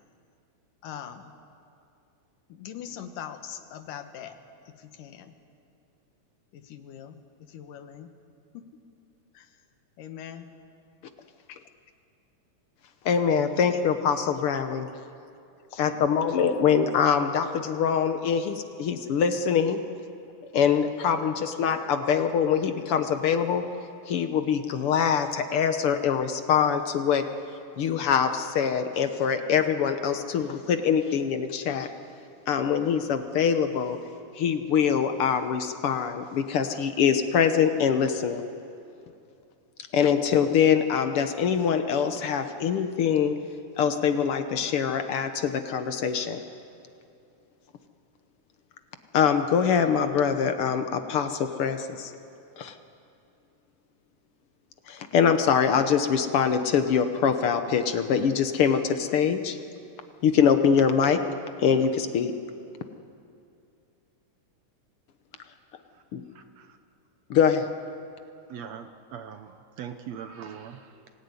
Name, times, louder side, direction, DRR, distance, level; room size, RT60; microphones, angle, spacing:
voice 1, 0.8-1.3 2.5-4.4 4.6-5.3 6.5-8.1 8.5-8.6 9.3-9.6 10.0-10.5 14.9-15.1 15.7-16.1 21.3-21.5, left 9 dB, 85° left, 8 dB, 2.9 m, -42 dB
voice 2, 13.0-14.9 15.7-19.8 20.5-23.6 24.1-27.3 27.8-31.9 32.5-34.0 34.3-38.5 39.9-43.3 43.8-46.4 49.1-52.1 52.6-52.7 54.9-59.6 60.2-61.2 61.6-62.3 66.1-66.2 67.3-67.7, left 7 dB, 65° left, 8 dB, 1.5 m, -24 dB
voice 3, 66.4-66.8 68.5-71.1, right 8 dB, 65° right, 7 dB, 1.9 m, -41 dB
25.5 x 18.0 x 9.6 m, 2.6 s
omnidirectional pair, 3.6 m